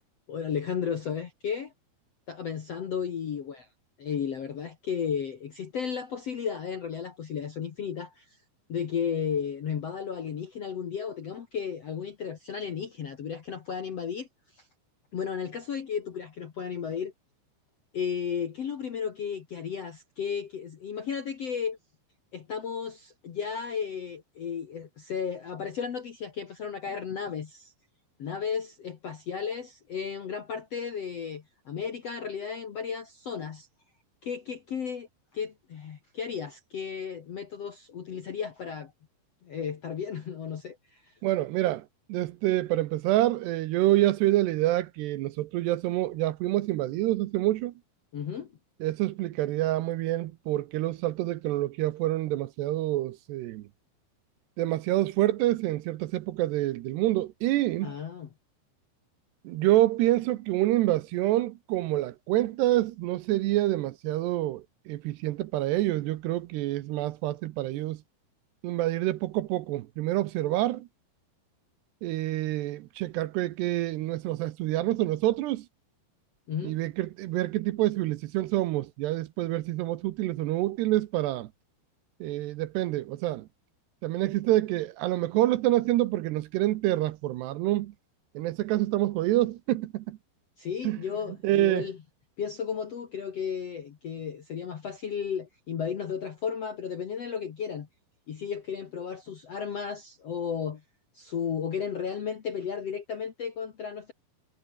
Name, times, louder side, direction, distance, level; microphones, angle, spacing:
voice 1, 0.3-1.7 2.3-3.7 4.0-8.3 8.7-14.3 14.5-14.7 15.1-17.1 17.9-21.8 22.3-27.7 28.2-33.7 34.2-35.1 35.3-38.9 39.4-41.1 48.1-48.5 57.8-58.3 76.5-76.8 90.6-92.0 92.4-97.9 98.3-100.8 101.1-104.1, left 7 dB, 60° left, 1.7 m, -34 dB
voice 2, 41.2-47.7 48.8-53.6 54.6-57.9 59.4-68.0 68.6-70.9 72.0-75.7 76.6-81.5 82.2-83.5 84.0-87.9 88.3-90.2 90.8-91.0 91.4-91.9, right 15 dB, 75° right, 2.8 m, -27 dB
omnidirectional pair, 5.3 m